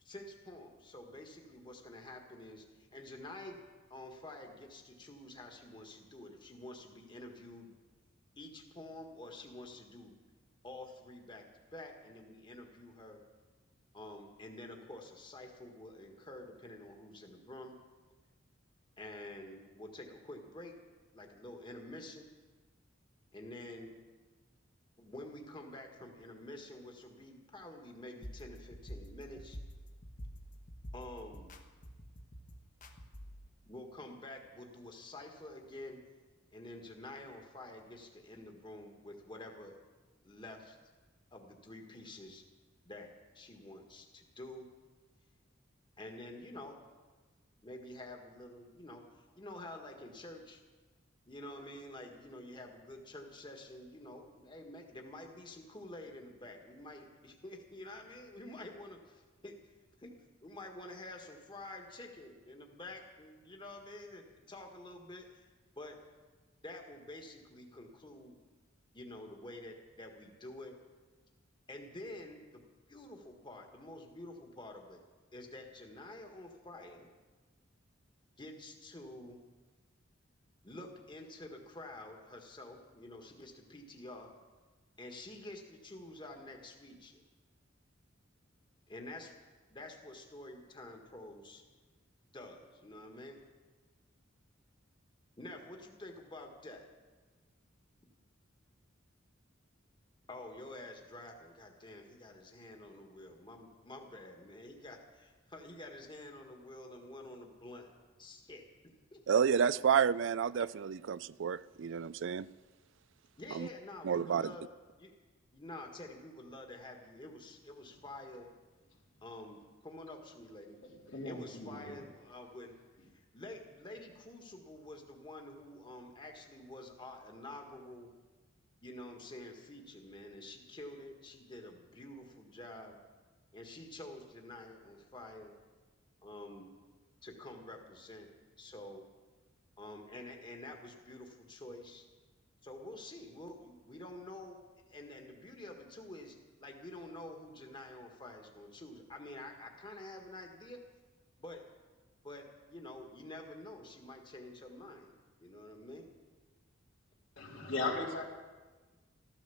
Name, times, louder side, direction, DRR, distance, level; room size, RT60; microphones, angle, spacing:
voice 1, 0.0-3.6 3.9-7.7 8.4-10.1 10.6-11.4 11.7-13.2 13.9-17.7 19.0-20.7 21.1-22.3 23.3-23.9 25.0-29.6 30.9-31.5 33.7-36.0 36.5-39.8 40.2-40.8 41.3-42.4 42.8-44.7 46.0-46.8 47.6-50.6 51.3-59.5 60.0-60.1 60.4-65.5 65.7-66.0 66.6-68.4 68.9-70.8 71.7-75.0 75.3-77.1 78.4-79.4 80.6-84.3 85.0-87.2 88.9-89.3 89.7-91.6 92.3-93.4 95.4-96.9 100.3-107.9 108.2-108.6 109.1-109.4 113.4-114.6 114.9-115.1 115.5-118.5 119.2-120.8 121.2-122.8 123.1-128.1 128.8-133.0 133.5-135.5 136.2-136.7 137.2-138.3 138.6-139.0 139.8-142.1 142.6-144.6 144.9-150.8 151.4-151.6 152.2-155.1 155.4-156.1, left 1 dB, 25° left, 3 dB, 1.6 m, -49 dB
sound 1, 28.2-33.5, equal, 40° left, 1.3 m, -48 dB
voice 2, 109.3-112.5 113.5-113.7 114.0-114.5, right 7 dB, 65° right, 18 dB, 0.4 m, -30 dB
voice 3, 120.8-122.0 157.4-158.2, left 3 dB, 80° left, -2 dB, 3.2 m, -38 dB
14.0 x 13.5 x 7.1 m, 1.3 s
head